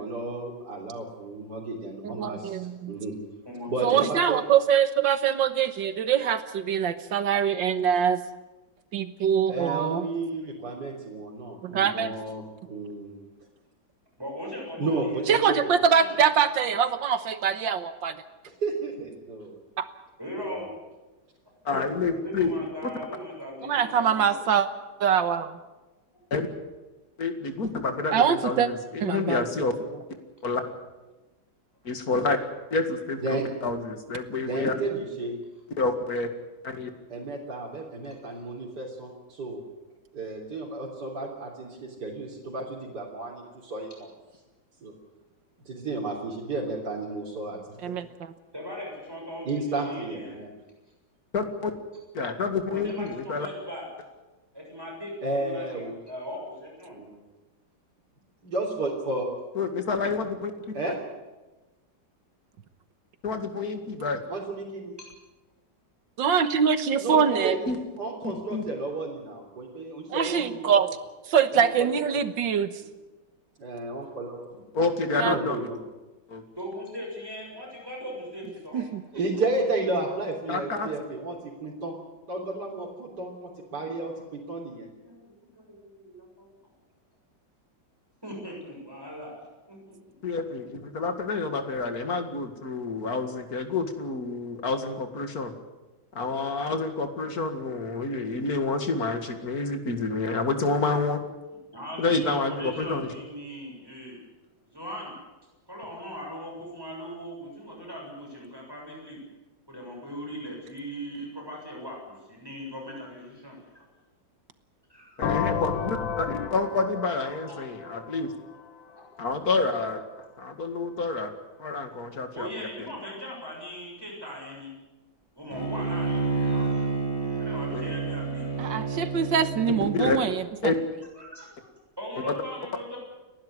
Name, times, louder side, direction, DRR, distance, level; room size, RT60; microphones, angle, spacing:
voice 1, 0.0-2.6 2.9-3.1 3.7-4.4 9.5-13.1 14.8-15.7 18.6-19.6 20.4-20.6 33.2-33.4 34.4-35.4 37.1-39.6 40.1-43.9 44.8-44.9 45.7-48.0 49.5-50.5 55.2-56.0 56.9-57.2 58.4-59.3 60.7-60.9 64.3-64.9 67.0-67.7 68.0-70.8 71.5-72.1 73.6-74.6 75.2-75.8 79.1-81.9 82.3-84.9, right 2 dB, 60° right, -3 dB, 4.1 m, -32 dB
voice 2, 2.0-3.0 3.8-8.2 8.9-10.1 11.6-12.1 15.3-18.2 19.8-19.9 23.6-24.7 25.0-25.6 28.1-28.7 29.0-29.5 47.8-48.3 66.2-67.6 70.1-70.9 71.3-72.7 75.2-75.4 78.7-79.0 128.6-130.4, right 7 dB, 75° right, 11 dB, 1.9 m, -24 dB
voice 3, 3.4-3.9 14.2-15.5 15.9-16.2 16.6-16.7 20.2-20.7 22.1-24.4 48.5-49.5 49.8-50.4 52.7-53.9 54.5-57.0 65.0-65.1 67.1-67.5 76.6-78.8 79.1-79.4 85.0-86.5 88.2-89.3 89.7-90.0 101.7-104.2 104.7-105.1 105.7-109.2 109.7-113.9 114.9-115.6 117.5-117.9 118.9-119.1 121.9-122.1 122.3-124.7 125.3-127.0 127.3-128.5 131.2-131.5 132.0-133.0, equal, 10° right, -2 dB, 7.3 m, -39 dB
voice 4, 21.6-22.6 26.3-26.5 27.2-29.7 30.4-30.6 31.8-32.4 32.7-34.8 35.8-36.3 36.6-36.9 51.3-51.7 52.1-53.5 59.5-60.5 63.2-64.2 67.7-67.8 68.2-68.6 74.7-75.7 76.3-76.4 80.5-80.9 90.2-95.5 96.1-101.2 102.0-103.1 115.2-118.3 119.2-120.0 120.4-121.3 121.6-122.9 127.7-128.0 129.8-130.2 130.6-130.8, left 3 dB, 50° left, 7 dB, 2.5 m, -28 dB
sound 1, 115.2-118.9, left 7 dB, 80° left, 1.9 m, -32 dB
Bowed string instrument, 125.5-130.1, right 4 dB, 20° left, 2.2 m, -29 dB
30.0 x 11.5 x 9.7 m, 1.2 s
omnidirectional pair, 2.0 m